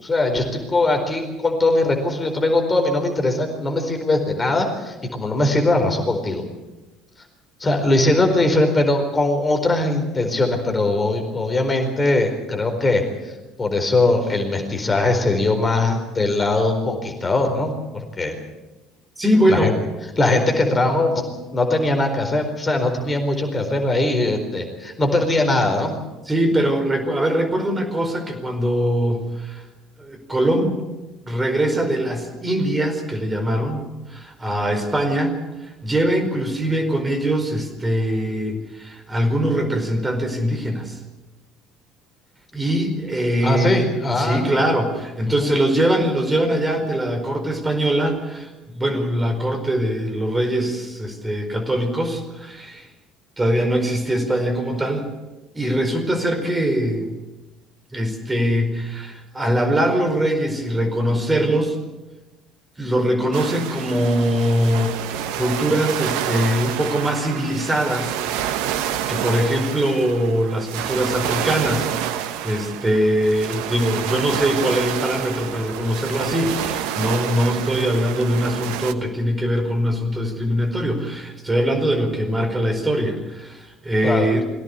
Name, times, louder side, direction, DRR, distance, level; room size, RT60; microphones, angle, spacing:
voice 1, 0.0-6.4 7.6-13.3 13.6-18.4 19.5-19.7 20.2-21.3 21.5-25.9 43.4-44.6 45.2-45.5 84.0-84.3, left 2 dB, 25° left, 4 dB, 4.4 m, -21 dB
voice 2, 19.2-19.8 26.3-29.6 30.0-30.8 31.3-33.8 34.1-35.3 35.6-41.0 42.5-43.8 44.2-52.9 53.4-55.1 55.5-57.1 57.9-61.8 62.8-64.9 65.4-68.2 69.1-84.5, equal, 15° right, 5 dB, 4.8 m, -22 dB
sound 1, 63.3-78.9, right 10 dB, 65° right, 1.1 m, -28 dB
22.5 x 17.0 x 8.3 m, 1.1 s
figure-of-eight pair, 60°, 0 cm